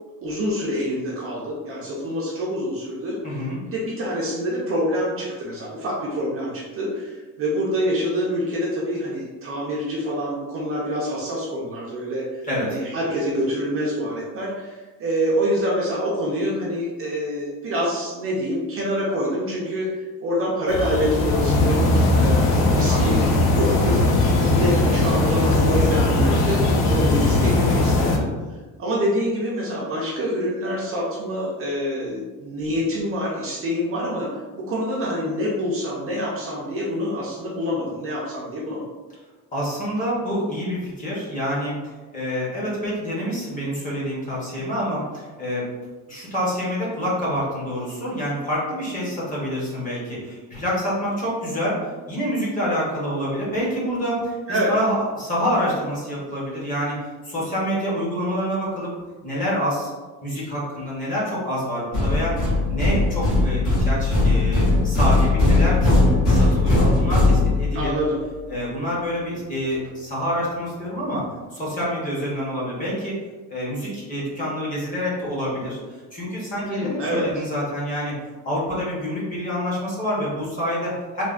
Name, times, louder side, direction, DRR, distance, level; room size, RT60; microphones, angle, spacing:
voice 1, 0.2-23.2 23.5-34.3 34.6-38.8 54.5-54.7 67.7-68.2 76.6-77.4, equal, 35° right, -5 dB, 0.4 m, -26 dB
voice 2, 3.2-3.6 12.5-12.8 22.9-23.2 39.5-41.8 42.1-45.7 46.1-58.9 59.2-59.9 60.2-62.4 62.7-66.0 66.3-67.9 68.5-71.2 71.5-73.2 73.5-78.2 78.4-81.2, equal, 20° left, -6 dB, 0.7 m, -27 dB
sound 1, 20.7-28.2, left 2 dB, 90° left, 0.7 m, -19 dB
sound 2, 61.9-67.9, left 2 dB, 65° left, 1.1 m, -19 dB
3.2 x 2.1 x 2.3 m, 1.3 s
cardioid pair, 170°, 39 cm